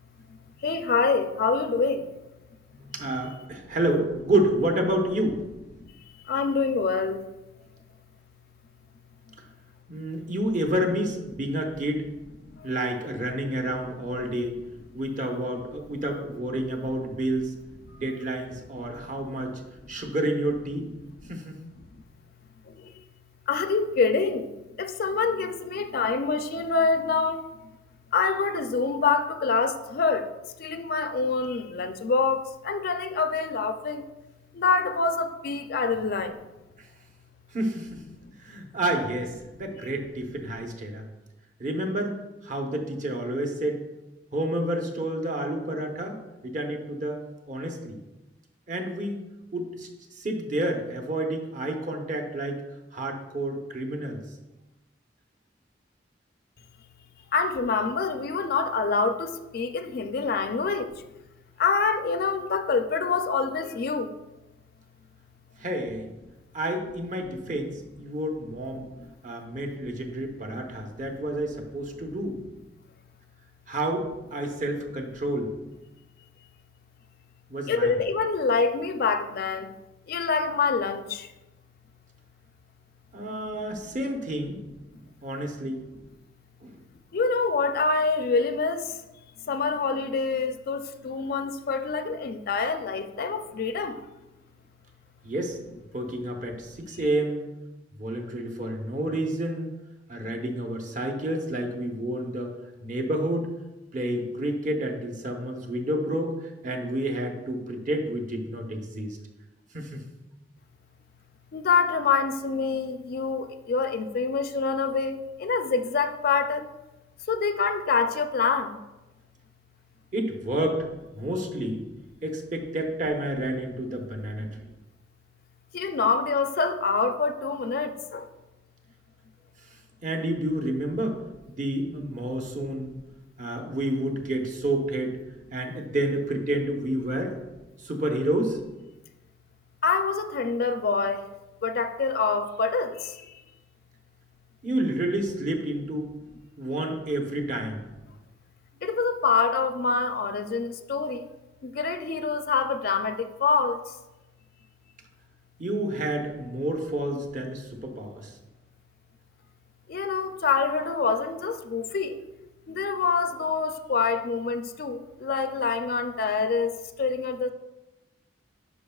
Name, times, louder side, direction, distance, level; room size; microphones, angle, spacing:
voice 1, 0.6-2.1 6.3-7.3 23.5-24.5 24.8-27.4 28.1-30.3 30.6-34.0 34.6-36.4 57.3-60.9 61.6-64.1 77.7-79.7 80.1-81.3 87.1-88.9 89.5-93.9 111.5-116.7 117.3-118.8 125.7-128.2 139.8-141.2 141.6-143.0 148.8-151.3 151.6-153.8 159.9-162.2 162.7-166.7 167.0-167.5, left 4 dB, 55° left, 0.4 m, -26 dB
voice 2, 2.7-5.4 9.9-12.0 12.6-14.5 14.9-17.5 18.0-19.6 19.9-20.9 21.3-21.6 37.5-38.0 38.4-41.0 41.6-42.2 42.4-43.8 44.3-46.2 46.4-47.2 47.5-48.0 48.7-49.2 49.5-49.9 50.2-52.6 52.9-54.2 65.6-66.1 66.5-68.9 69.2-72.4 73.7-75.5 77.5-77.9 83.1-84.6 85.2-85.8 86.6-86.8 95.2-95.6 95.9-97.5 98.0-99.7 100.1-102.5 102.8-103.5 103.9-106.4 106.6-109.2 109.7-110.0 120.1-120.9 121.1-121.8 122.2-124.5 130.0-131.2 131.5-132.9 133.4-135.1 135.5-137.4 137.8-138.6 144.6-146.1 146.6-147.8 155.6-158.3, right 1 dB, 45° right, 0.9 m, -29 dB
11.0 x 5.0 x 2.3 m
head